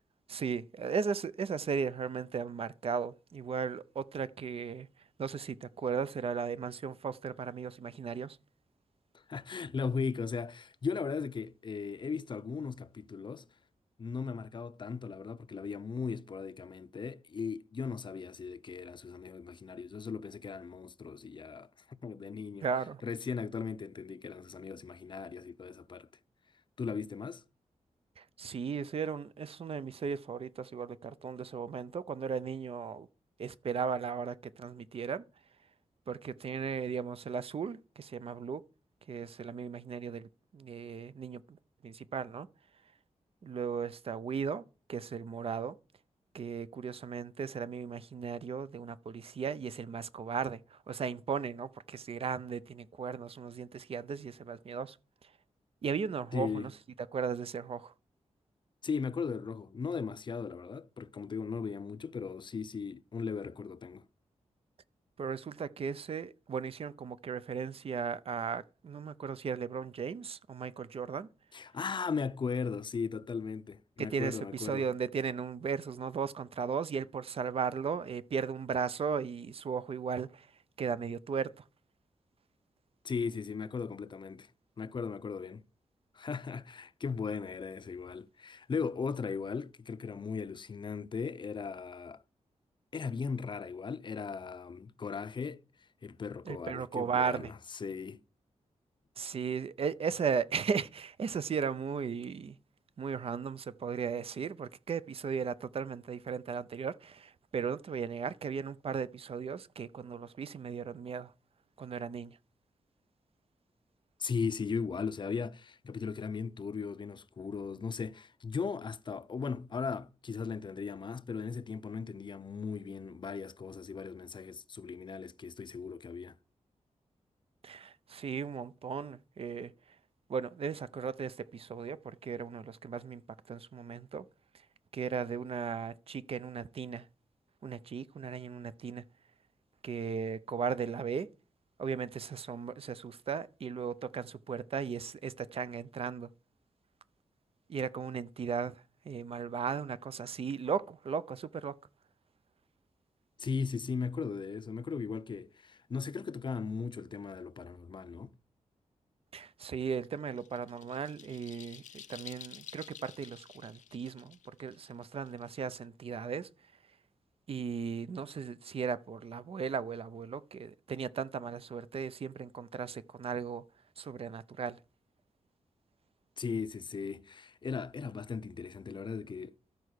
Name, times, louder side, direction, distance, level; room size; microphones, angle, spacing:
voice 1, 0.3-4.9 5.2-8.4 22.6-23.0 28.2-33.1 33.4-35.2 36.1-38.6 39.1-41.6 41.8-42.5 43.4-44.6 44.9-45.8 46.3-55.0 55.8-56.7 57.1-57.9 65.2-71.3 74.0-80.5 80.8-81.6 96.5-97.5 99.2-102.6 103.0-111.3 111.8-112.4 127.6-129.7 130.3-133.2 133.5-134.3 134.9-137.1 137.6-139.0 139.8-141.3 141.8-146.3 147.7-151.8 159.3-166.5 167.5-173.6 174.0-174.8, right 6 dB, 50° right, 0.5 m, -36 dB
voice 2, 9.1-13.5 14.0-22.7 23.0-26.1 26.8-27.4 56.3-56.7 58.8-64.1 71.5-74.9 83.0-84.5 84.8-85.6 86.1-92.2 92.9-97.5 97.8-98.2 114.2-126.4 153.4-158.3 176.4-179.6, left 5 dB, 40° left, 0.5 m, -37 dB
sound 1, 160.0-165.8, left 9 dB, 85° left, 0.5 m, -51 dB
13.0 x 4.6 x 6.4 m
wide cardioid pair, 150°, 12 cm